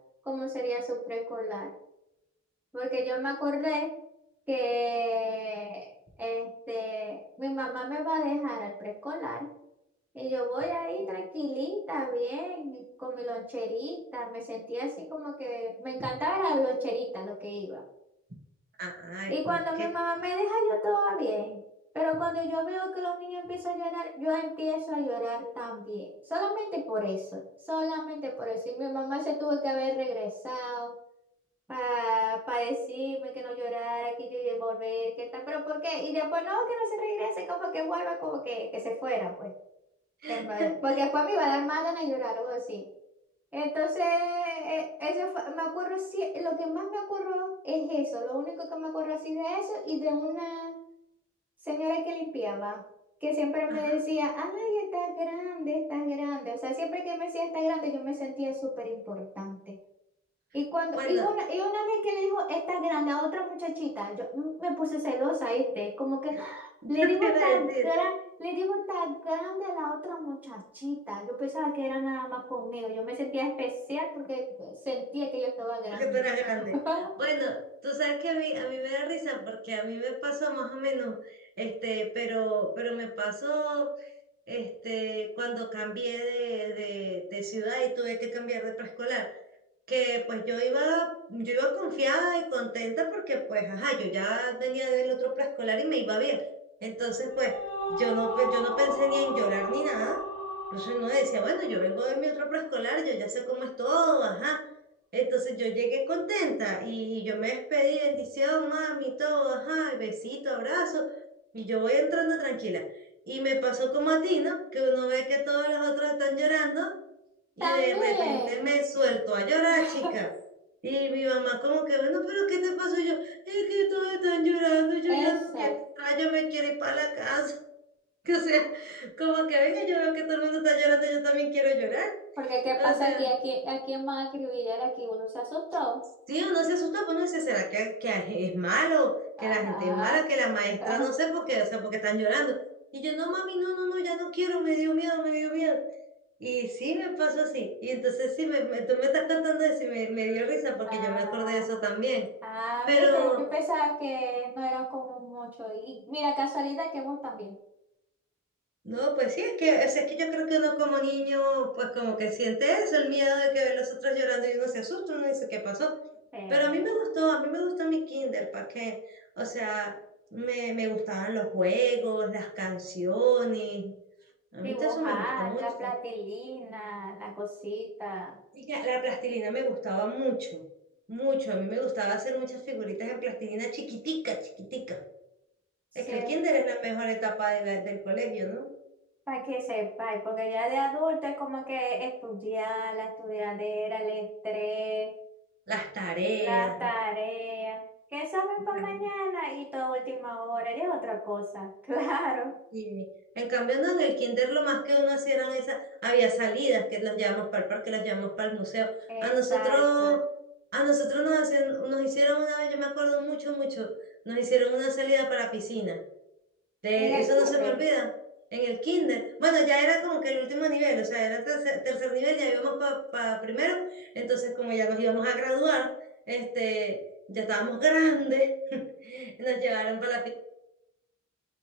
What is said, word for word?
cómo sería su preescolar. Porque yo me acordé que este, mi mamá me va a dejar al preescolar y yo voy ahí tranquilita, bien, con mi loncherita. Me sentía así como que me encantaba la loncherita, lo que iba. Ay, y cuando mi mamá me deja, yo todo bien. Pero cuando yo veo que los niños empiezan a llorar, yo empiezo a llorar también. Solamente por eso, solamente por eso. Y mi mamá se tuvo que haber regresado para pa decirme que no llorara, que yo iba a volver, que tal. Pero ¿por qué? Y después no, que no se regrese, como que vuelva, como que, que se fuera, pues. Porque después me iba a dar más ganas de llorar, algo así. Entonces, eso fue, me acuerdo, lo que más me acuerdo es eso. Lo único que me acuerdo así de eso y de una señora que limpiaba, que siempre me decía, ay, estás grande, estás grande. O sea, siempre que me decía estás grande, yo me sentía súper importante. Y cuando bueno. y, una, y una vez que le dijo, estás grande a otra muchachita, yo me puse celosa, este, como que le digo tan le digo tan grande a la otra muchachita. Yo pensaba que era nada más conmigo. Yo me sentía especial porque sentía que yo estaba grande. Que tú eras grande. Bueno, tú sabes que a mí, a mí me da risa porque a mí me pasó más o menos, este, pero, pero me pasó este, cuando cambié de, de, de ciudad y tuve que cambiar de preescolar. Que pues yo iba, yo iba confiada y contenta porque pues, ajá, yo ya venía del otro preescolar y me iba bien. Entonces pues yo no, yo no pensé ni en llorar ni nada. Entonces no decía, bueno, yo vengo de mi otro preescolar, yo ya sé cómo es todo, ajá. Entonces yo llegué contenta y yo me despedí, bendición, mami, todo, ajá, besito, abrazo, y yo voy entrando tranquila. Y me pasó como a ti, ¿no? Que uno ve que todos los otros están llorando. Y de repente me suelto a llorar, chica. Y mi mamá como que, bueno, pero ¿qué te pasó? Y yo, es que todos están llorando, yo ya no quiero, yo me quiero ir para la casa. O sea, como que venga, yo veo que todo el mundo está llorando, yo también quiero llorar. Porque ¿qué pasa? O sea, aquí, aquí, aquí en más acribillar, aquí uno se asustó. Sí, uno se asustó, pues uno dice, ¿será que, que es malo? Que la gente es mala, que la maestra, no sé por qué, o sea, porque están llorando. Y yo, no mami, no, no, no, ya no quiero, me dio miedo, me dio miedo. Y sí, me pasó así. Y entonces sí, me, me, tú me estás contando eso y me, me dio risa porque ah, yo me acordé de eso también. Ah, pero yo pensaba que no era como mucho. Y mira, casualidad que vos también. No, pues sí, es que, es que yo creo que uno como niño, pues como que siente eso, el miedo de que ve a los otros llorando y uno se asusta, uno dice, ¿qué pasó? Sí. Pero a mí me gustó, a mí me gustó mi kinder, ¿para qué? O sea, me, me gustaban los juegos, las canciones. A mí dibujar, eso me gustó mucho. La plastilina, la cosita. Y ya, la plastilina me gustaba mucho, mucho. A mí me gustaba hacer muchas figuritas en plastilina chiquitica, chiquitica. Es sí. Que el kinder es la mejor etapa de la, del colegio, ¿no? Para que sepáis, porque ya de adulto es como que estudiar, la estudiadera, el estrés. Las tareas. Las tareas. Que saben para mañana y toda última hora, y es otra cosa, claro. Sí. En cambio, no, en el kinder lo más que uno hacía eran esas, había salidas que las llevamos para el parque, las llevamos para el museo. Exacto. A nosotros, a nosotros nos hacían, nos hicieron una vez, yo me acuerdo mucho, mucho, nos hicieron una salida para piscina. De eso no se me olvida. En el kinder. Bueno, ya era como que el último nivel, o sea, era tercer, tercer nivel, ya íbamos para pa primero, entonces como ya nos íbamos a graduar, este, ya estábamos grandes, nos llevaron para la piscina.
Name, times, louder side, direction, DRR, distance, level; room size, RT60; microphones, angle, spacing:
voice 1, 0.2-1.7 2.7-3.9 4.5-5.9 6.2-9.5 10.1-17.8 19.3-21.6 21.9-30.9 31.7-39.5 40.3-42.9 43.5-50.7 51.6-52.8 53.2-59.8 60.5-68.1 68.4-77.1 117.6-118.7 119.7-120.1 125.1-125.8 132.4-136.0 139.4-140.2 140.8-141.1 150.9-151.8 152.4-157.5 166.3-166.7 174.6-178.4 185.9-186.4 189.3-195.1 196.4-197.8 198.1-202.5 209.1-210.2 217.0-217.8, equal, 10° right, -3 dB, 1.1 m, -32 dB
voice 2, 18.8-19.3 19.8-19.9 40.2-40.7 53.7-53.9 61.0-61.3 66.8-66.9 67.2-67.9 75.9-76.7 77.2-83.9 84.5-89.3 89.9-96.4 96.8-97.5 97.9-100.2 100.7-104.6 105.1-111.0 111.5-112.8 113.3-116.9 117.6-120.3 120.8-125.7 126.0-127.6 128.2-132.1 132.8-133.2 136.3-139.1 139.4-142.5 142.9-145.8 146.4-152.3 152.9-153.4 158.8-165.9 166.5-169.9 170.3-173.9 174.5-175.9 178.5-180.6 181.1-184.4 184.7-185.0 185.9-188.7 195.7-196.7 198.7-198.9 202.7-203.1 203.4-208.9 209.2-210.2 210.7-213.9 214.2-216.0 216.8-218.1 218.5-225.9 226.3-227.0 227.3-230.3, right 2 dB, 45° right, 0 dB, 1.1 m, -28 dB
sound 1, 97.0-102.5, equal, 70° left, 1.2 m, -35 dB
8.8 x 3.6 x 2.9 m, 0.83 s
head